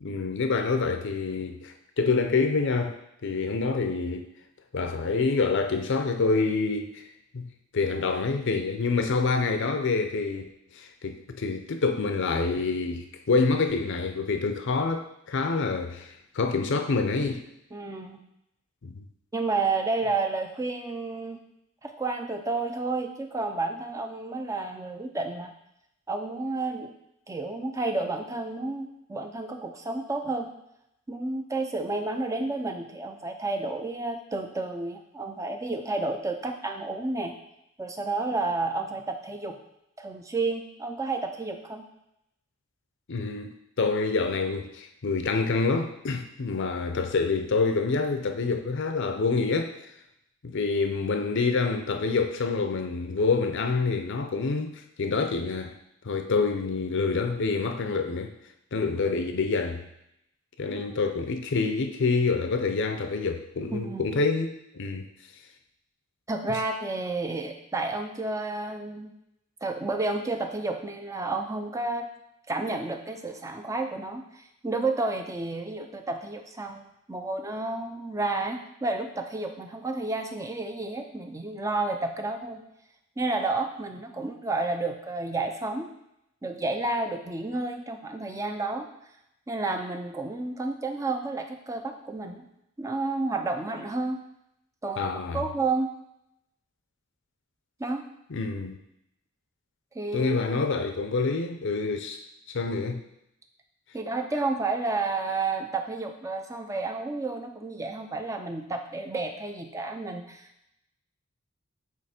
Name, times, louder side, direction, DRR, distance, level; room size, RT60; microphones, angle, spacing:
voice 1, 0.0-3.0 3.2-4.3 4.7-7.0 7.3-10.5 10.7-17.4 18.8-19.0 43.1-49.7 50.4-55.7 56.0-58.3 58.7-59.8 60.6-65.1 95.0-95.4 98.3-98.8 100.1-102.2 102.5-103.0, left 4 dB, 60° left, 6 dB, 0.6 m, -27 dB
voice 2, 17.7-18.2 19.3-21.4 21.8-25.5 26.1-26.9 27.3-30.5 31.1-37.3 37.8-39.6 40.0-41.8 60.7-61.0 63.7-64.2 66.3-69.1 69.6-72.1 72.5-82.6 83.2-85.9 86.4-88.9 89.5-92.5 92.8-94.2 94.8-95.9 97.8-98.0 99.9-100.4 103.9-110.7, right 3 dB, 15° right, 5 dB, 0.5 m, -31 dB
7.4 x 3.0 x 4.3 m, 0.80 s
head